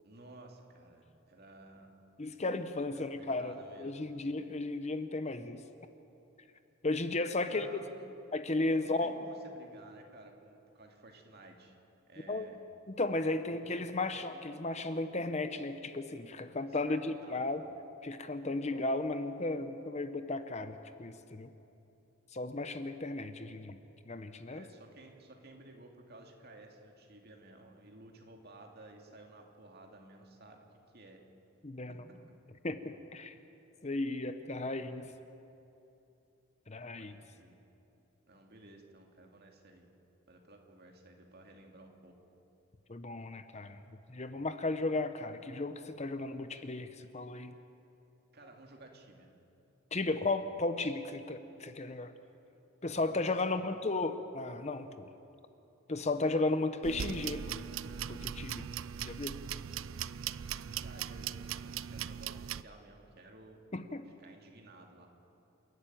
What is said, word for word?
Nossa, cara, era Isso que era infância, né, cara? complicado Hoje em mesmo. dia, hoje em dia não tem mais isso. Hoje em dia é só aqueles, aqueles Não tem como você brigar, né, cara, com, por causa de Fortnite. Não, É, então, mas aí tem aqueles machão, aqueles machão da internet, né? Que tipo assim, fica cantando de galo, fica cantando de galo, mas nunca, nunca vai botar a cara, tipo isso, entendeu? Só os machão da internet hoje em dia, antigamente, né? é só quem, só quem brigou por causa de K S no Tibia mesmo, e loot roubada e saiu na porrada mesmo, sabe o que que é. Né, não. Isso aí, época raiz. Era raiz. Sim. Não, beleza, então, cara, vou nessa aí. Valeu pela conversa aí, deu pra relembrar um pouco. Foi bom, né, cara? Já vou marcar de jogar, cara. Que jogo que você tá jogando multiplayer que você falou aí? Cara, vamos jogar Tibia. Tibia, qual, qual time que você, tá- que você quer jogar? O pessoal tá jogando Tibia. muito. Ah, não, pô. O pessoal tá jogando muito P X G contra o Tibia. Já viu? Cara, eu não quero jogar oficial mesmo, quero ficar indignado lá.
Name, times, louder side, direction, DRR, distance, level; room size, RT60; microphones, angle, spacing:
voice 1, 0.0-1.9 2.9-4.0 7.5-7.9 8.7-11.8 12.1-12.6 13.4-13.9 16.3-17.6 24.5-30.6 30.9-31.2 31.9-32.2 34.5-35.1 37.0-37.6 38.3-39.9 40.3-42.1 48.3-49.3 52.9-53.8 60.7-63.6 64.2-65.1, right 2 dB, 50° right, 2 dB, 2.5 m, -55 dB
voice 2, 2.2-5.6 6.8-7.7 8.3-9.1 12.3-12.5 12.9-17.6 18.0-21.5 22.3-23.8 24.1-24.6 31.6-31.9 32.6-33.3 33.8-35.1 36.7-37.2 42.9-43.8 44.1-47.6 49.9-52.1 52.8-55.1 55.9-57.7 58.1-58.7 59.0-59.4 63.7-64.0, left 2 dB, 30° left, 10 dB, 0.7 m, -35 dB
sound 1, 56.8-62.6, right 9 dB, 70° right, 0.4 m, -39 dB
28.5 x 11.5 x 9.2 m, 2.9 s
head